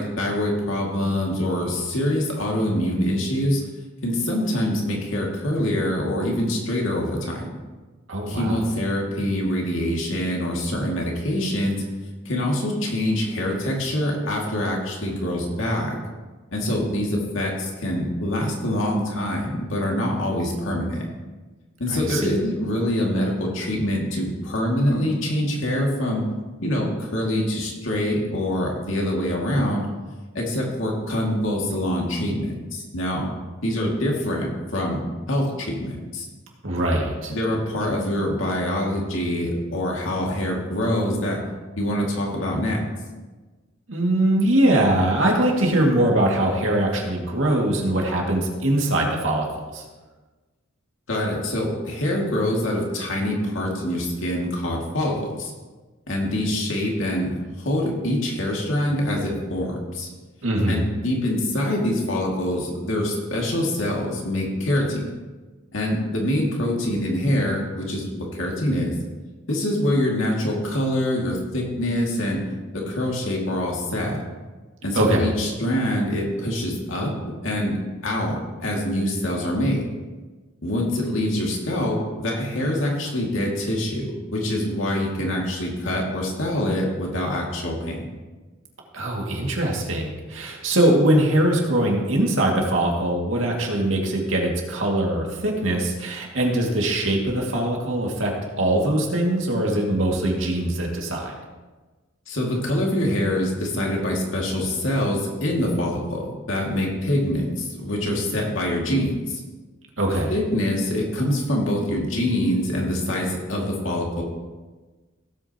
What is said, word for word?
like thyroid problems or serious autoimmune issues can sometimes make hair curlier or even straighter over time. Oh, wow. Chemotherapy, radiation, or certain medications can also change hair texture after it actually grows back. And so these effects can last a long time, but are not always permanent. And so I there see. isn't really a medical treatment to permanently change hair from, you know, curly to straight or the other way around, except for chemical salon treatments. Now, these are different from health treatments. Right. They're a part of your biology or how hair grows that you want to talk about next. Mm, yeah, I'd like to hear more about how hair actually grows and what happens inside the follicles. Got it. So hair grows out of tiny parts in your skin called follicles, and these shape and hold each hair strand as it forms. Hmm. And deep inside these follicles, there are special cells make keratin. And the main protein in hair, which is what keratin is, this is where your natural color, your thickness, and the curl shape are all set. And so Okay. each strand, it pushes up and out as new cells are made. Once it leaves your scalp, that hair is actually dead tissue, which is why you can actually cut or style it without actual pain. Oh, interesting. So when hair is growing inside the follicle, what actually makes it get its color or thickness? And does the shape of the follicle affect all those things, or is it mostly genes that decide? So the color of your hair is decided by special cells in the follicle that make pigments, which are set by your genes. The Okay. thickness, it comes from both your genes and the size of the follicle.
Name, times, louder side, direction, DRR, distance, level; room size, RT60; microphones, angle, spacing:
voice 1, 0.0-3.6 4.0-7.5 8.3-11.8 12.2-16.0 16.5-21.0 21.8-26.2 26.6-29.9 30.3-33.3 33.6-35.0 35.3-36.3 37.3-41.4 41.8-42.8 51.1-55.5 56.1-60.1 60.7-65.1 65.7-68.1 68.3-68.9 69.5-72.4 72.7-74.2 74.8-77.1 77.4-77.8 78.0-79.9 80.6-88.1 102.3-109.4 110.3-114.2, left 1 dB, 75° left, -2 dB, 2.2 m, -25 dB
voice 2, 8.1-8.6 21.9-22.3 36.6-37.3 43.9-49.8 60.4-60.9 74.9-75.3 88.9-98.3 98.6-101.3 110.0-110.3, right 1 dB, 75° right, -1 dB, 2.2 m, -22 dB
17.0 x 8.4 x 2.9 m, 1.3 s
head